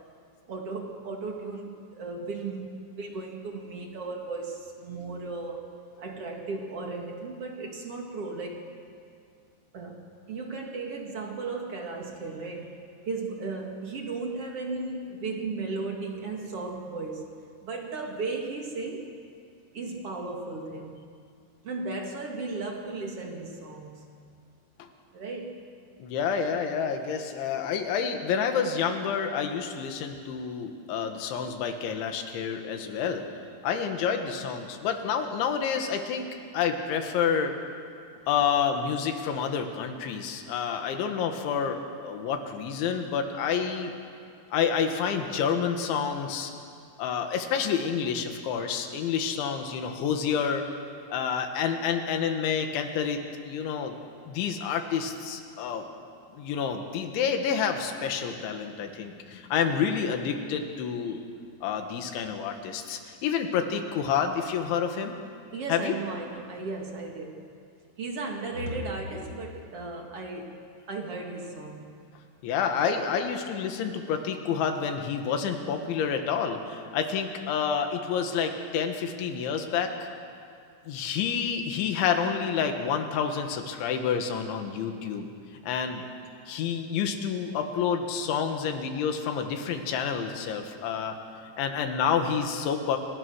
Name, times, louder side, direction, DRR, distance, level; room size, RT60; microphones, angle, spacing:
voice 1, 0.5-5.6 6.0-8.7 9.7-17.4 17.6-19.2 19.7-21.0 21.6-24.1 25.1-25.6 38.1-38.2 65.5-67.4 68.0-71.9 91.5-91.6, right 3 dB, 40° right, 1 dB, 2.3 m, -35 dB
voice 2, 26.0-33.2 33.6-36.3 36.5-37.5 38.3-43.9 44.5-46.5 47.0-50.6 51.1-54.0 54.3-55.9 56.3-61.2 61.6-65.2 65.7-66.0 72.4-80.1 80.9-85.3 85.6-86.1 86.5-91.2 91.6-93.0, left 7 dB, 75° left, 5 dB, 4.0 m, -29 dB
27.5 x 25.5 x 6.4 m, 2.3 s
omnidirectional pair, 5.5 m